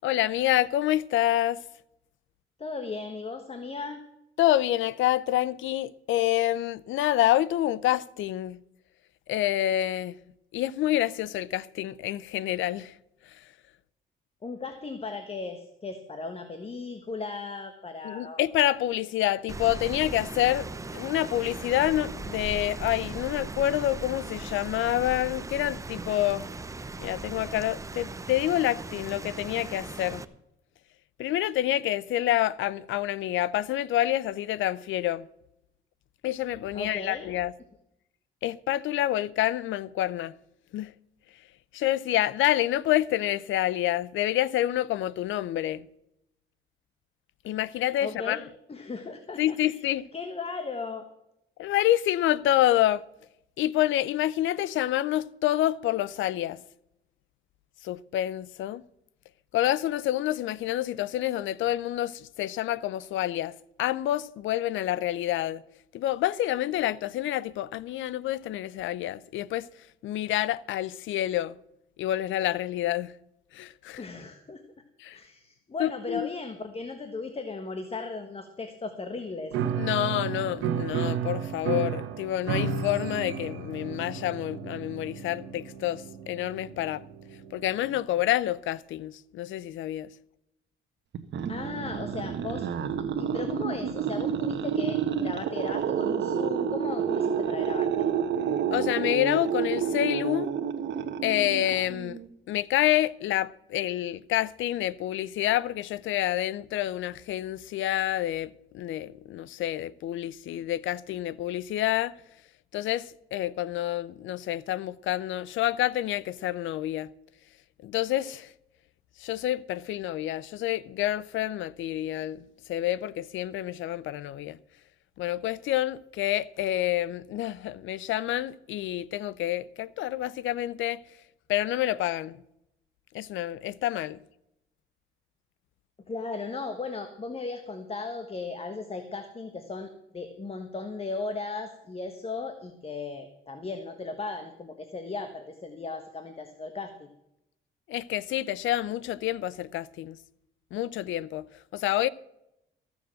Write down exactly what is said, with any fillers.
Hola amiga, ¿cómo estás? ¿Todo bien? ¿Y vos, amiga? Todo bien acá, tranqui. Em, nada, hoy tuve un casting. Eh, y es muy gracioso el casting en general. ¿Un casting para qué es? ¿Qué es? ¿Para una película? ¿Para...? Es para publicidad, tipo, tenía que hacer una publicidad no- de... Ay, no me acuerdo cómo se llamaban, que eran tipo... Mira, tengo acá... lo- Te, te digo el acting, lo que tenía que hacer. Primero tenía que decirle a, a- a una amiga, pásame tu alias, así te transfiero. Ella me ponía Ok. el alias. Espátula Volcán Mancuerna. Yo decía, dale, no podés tener ese alias. Debería ser uno como tu nombre. Imagínate Ok. llamar. Sí, sí, sí. ¡Qué raro! Rarísimo todo. Y pone, imagínate llamarnos todos por los alias. Suspenso. Colgás unos segundos imaginando situaciones donde todo el mundo se llama como su alias. Ambos vuelven a la realidad. Tipo, básicamente la actuación era tipo, amiga, no puedes tener ese alias. Y después mirar al cielo y volver a la realidad. Bueno, pero bien, porque no te tuviste que memorizar unos textos terribles. No, no, no, por favor. Tipo, no hay forma de que me vaya a mo- a memorizar textos enormes para... Porque además no cobras los castings. No sé si sabías. Ah, o sea, vos... ¿Pero cómo es? O sea, vos tuviste que grabarte, grabaste con un Zoom. ¿Cómo, cómo hiciste para grabarte? O sea, me grabo con el celu, eh, me cae la, el casting de publicidad porque yo estoy adentro de una agencia de, de no sé, de publici- de casting de publicidad. Entonces, eh, cuando, no sé, están buscando, yo acá tenía que ser novia. Entonces, yo soy perfil novia, yo soy girlfriend material, se ve porque siempre me llaman para novia. Bueno, cuestión que eh, nada, me llaman y tengo que, que actuar básicamente, pero no me lo pagan. Es una, está mal. Claro, no, bueno, vos me habías contado que a veces hay casting que son de un montón de horas y eso, y que también no te lo pagan, es como que ese día perdés el día básicamente haciendo el casting. Es que sí, te lleva mucho tiempo hacer castings, mucho tiempo. O sea, hoy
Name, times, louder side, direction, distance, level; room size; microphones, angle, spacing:
voice 1, 0.0-1.6 4.4-8.6 9.3-10.1 10.5-12.9 18.0-26.5 27.0-30.2 31.2-35.3 36.2-37.5 38.4-40.3 40.7-40.9 41.7-45.8 47.4-48.4 49.4-50.0 51.6-53.0 53.6-56.6 57.8-58.8 59.5-65.6 65.9-69.7 70.0-71.5 72.0-73.1 73.5-74.0 75.0-75.2 75.8-76.3 79.8-87.0 87.5-90.1 98.7-100.5 101.2-102.2 102.5-112.1 112.7-117.1 117.8-118.5 119.2-122.4 122.7-124.6 125.2-131.0 131.5-132.4 133.1-134.2 147.9-150.2 150.7-151.4 151.7-152.1, left 13 dB, 80° left, 0.5 m, -28 dB
voice 2, 2.6-4.0 14.4-18.4 36.7-37.3 48.0-48.4 48.7-51.1 74.0-74.6 75.1-79.5 91.5-92.7 93.0-98.1 136.1-146.9, left 3 dB, 30° left, 1.3 m, -36 dB
Rain, 19.5-30.2, right 3 dB, 15° right, 0.7 m, -38 dB
Piano, 79.5-88.0, right 7 dB, 90° right, 1.3 m, -33 dB
sound 1, 91.1-102.3, right 8 dB, 65° right, 1.2 m, -29 dB
14.5 x 7.1 x 7.6 m
cardioid pair, 90°, 20 cm